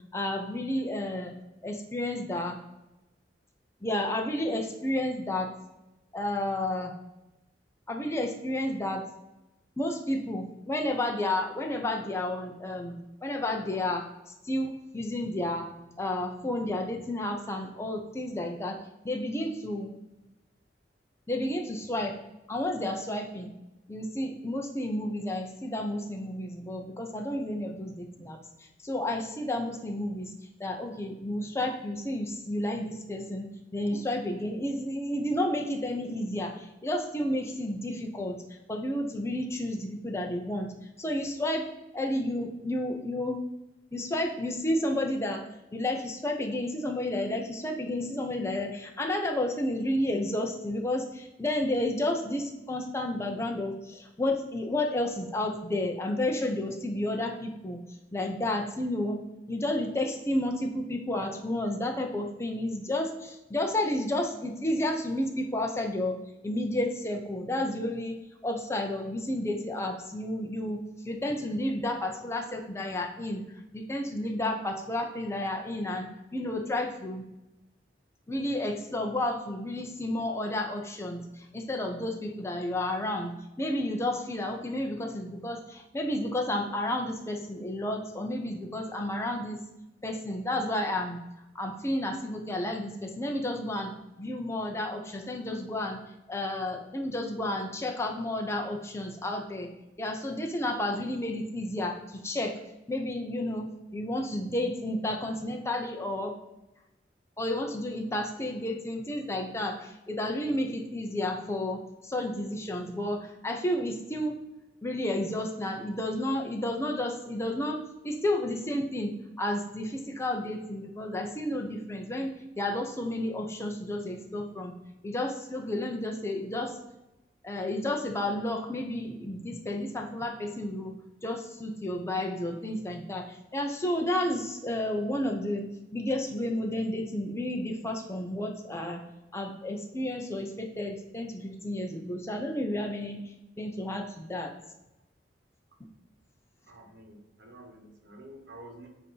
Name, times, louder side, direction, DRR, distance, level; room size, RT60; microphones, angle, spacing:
voice 1, 0.1-1.3 1.6-2.6 3.8-5.5 6.1-6.9 7.9-9.0 9.8-15.7 16.0-19.9 21.3-22.2 22.5-23.5 23.9-30.3 30.6-40.7 41.0-41.7 41.9-43.4 43.9-59.2 59.5-66.2 66.4-68.2 68.4-73.4 73.7-77.3 78.3-83.3 83.6-89.6 90.0-91.2 91.5-96.0 96.3-99.7 100.0-102.6 102.9-106.3 107.4-114.4 114.8-119.1 119.4-124.7 125.0-126.8 127.4-130.9 131.2-135.7 135.9-139.0 139.3-144.5, left 1 dB, 15° left, 2 dB, 0.6 m, -31 dB
voice 2, 146.6-148.9, right 1 dB, 65° right, 2 dB, 1.1 m, -49 dB
7.8 x 2.8 x 5.4 m, 0.96 s
head